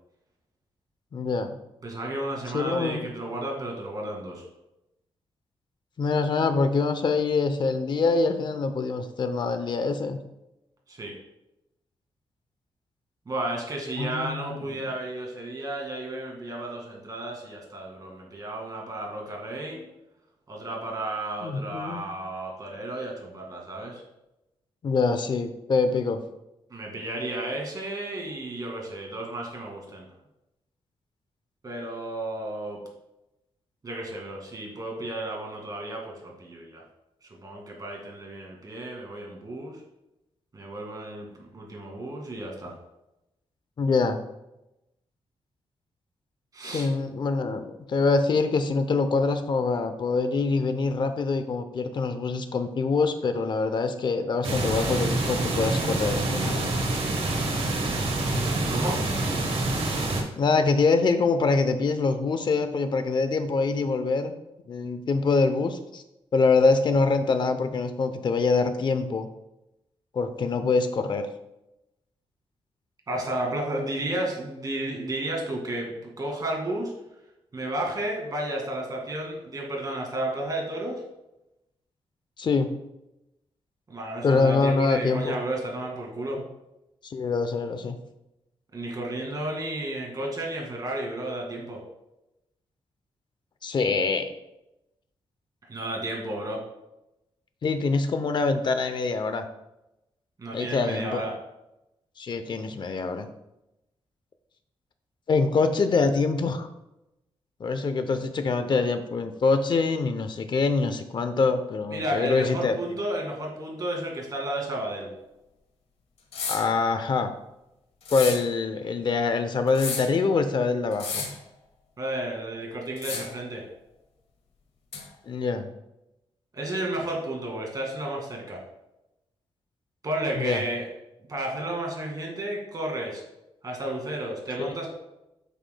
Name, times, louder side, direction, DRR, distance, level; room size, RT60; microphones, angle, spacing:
voice 1, 1.1-1.6 2.5-3.1 6.0-10.2 14.0-14.8 19.7-19.8 21.4-22.1 24.8-26.2 43.8-44.2 46.7-56.7 60.4-64.3 64.7-66.0 66.3-69.3 70.1-71.3 82.4-82.7 84.2-85.4 87.0-88.0 93.6-94.3 97.6-99.4 100.5-101.3 102.2-103.3 105.3-106.7 107.6-112.8 116.5-117.3 118.1-121.3 125.3-125.7 130.4-130.6 134.6-134.8, left 4 dB, 45° left, 9 dB, 0.6 m, -25 dB
voice 2, 1.8-4.4 10.9-11.1 13.3-19.8 20.5-24.0 26.7-30.1 31.6-32.8 33.8-36.8 37.4-39.8 40.5-42.7 46.5-46.9 58.7-59.0 73.1-76.9 77.5-81.0 83.9-86.4 88.7-91.8 95.7-96.6 100.4-101.3 111.9-115.1 122.0-123.7 126.5-128.6 130.0-130.9 131.3-133.2 133.6-134.9, right 1 dB, 35° right, -1 dB, 2.0 m, -32 dB
sound 1, 54.4-60.2, right 2 dB, 70° right, 1.2 m, -26 dB
sound 2, 116.3-116.7 118.0-118.4 119.7-120.2 120.9-121.4 123.0-123.4 124.9-125.0, left 4 dB, 75° left, 1.1 m, -32 dB
8.2 x 5.8 x 2.2 m, 0.91 s
wide cardioid pair, 120°, 10 cm